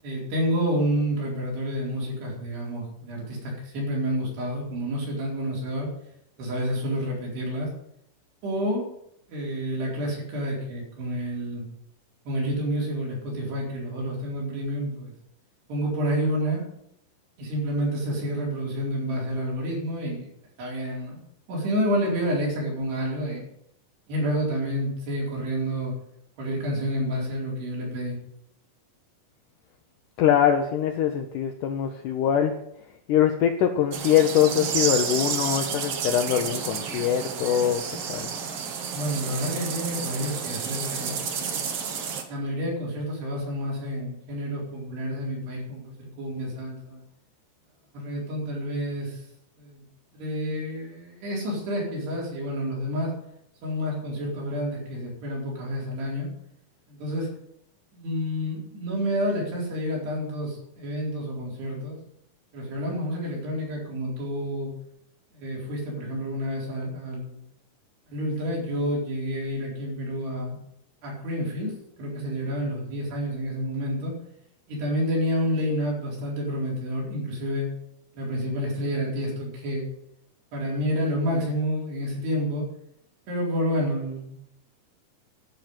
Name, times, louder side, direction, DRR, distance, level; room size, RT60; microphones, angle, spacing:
voice 1, 0.0-5.9 6.4-7.7 8.4-8.9 9.3-11.7 12.3-15.1 15.7-16.6 17.4-20.3 20.6-21.2 21.5-23.4 24.1-25.9 26.4-28.2 38.9-41.7 42.3-47.0 47.9-49.2 49.6-49.8 50.1-53.1 53.6-56.3 56.9-57.3 57.9-62.0 62.5-64.7 65.3-67.4 68.1-70.6 71.0-74.1 74.7-77.7 78.1-79.9 80.5-82.6 83.3-84.5, equal, 85° right, -3 dB, 6.3 m, -29 dB
voice 2, 30.2-32.6 33.1-38.3, left 9 dB, 80° left, 6 dB, 1.8 m, -23 dB
sound 1, 33.9-42.2, right 6 dB, 65° right, 1.5 m, -31 dB
11.5 x 5.9 x 9.2 m, 0.77 s
omnidirectional pair, 4.6 m